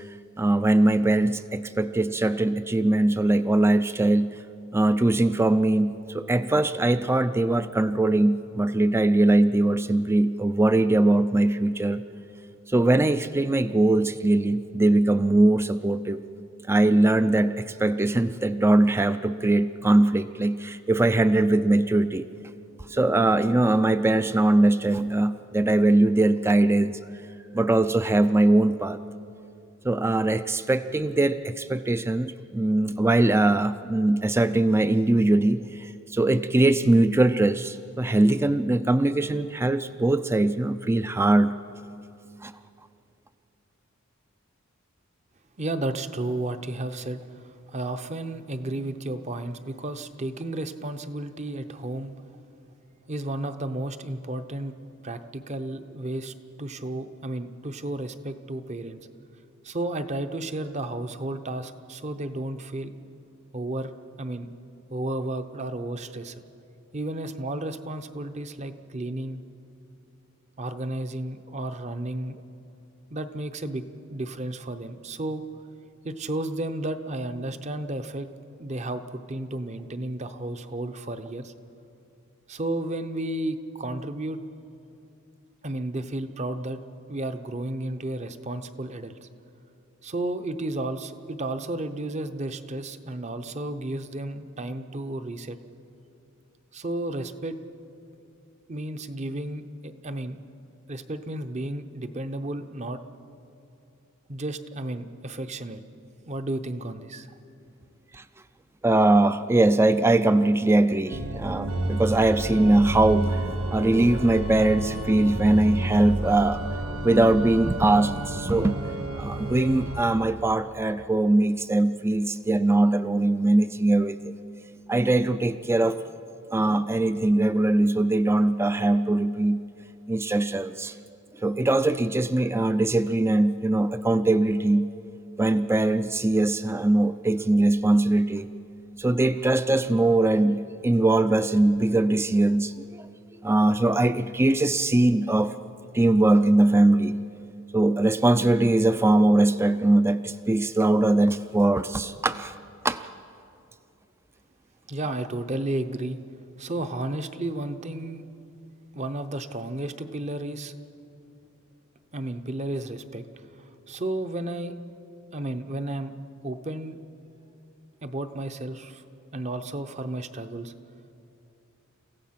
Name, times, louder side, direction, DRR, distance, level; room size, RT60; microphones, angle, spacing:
voice 1, 0.4-4.4 4.7-12.0 12.7-16.2 16.7-22.2 22.9-27.0 27.5-29.0 29.8-41.5 42.4-42.5 108.2-108.3 108.8-113.4 113.7-116.6 117.0-118.8 119.2-124.3 124.9-126.0 126.5-129.6 130.1-130.9 131.4-134.9 135.4-138.5 139.0-143.0 143.4-145.5 145.9-147.2 147.7-152.5 152.8-153.0, right 2 dB, 10° right, 13 dB, 0.4 m, -21 dB
voice 2, 45.6-52.1 53.1-54.7 55.0-59.0 59.6-62.9 63.5-63.9 64.2-64.5 64.9-66.4 66.9-69.4 70.6-72.4 73.1-75.4 76.0-81.5 82.5-84.4 85.6-86.8 87.1-89.3 90.0-95.6 96.7-97.6 98.7-100.4 100.9-103.0 104.3-105.8 106.2-107.3 154.9-156.2 156.6-158.2 158.9-160.7 162.1-164.7 165.3-166.1 166.4-167.0 168.0-169.0 169.3-170.7, right 1 dB, 35° right, 9 dB, 0.8 m, -32 dB
Organ, 111.1-120.3, right 1 dB, 80° right, 1.2 m, -30 dB
29.5 x 15.5 x 5.9 m, 2.7 s
head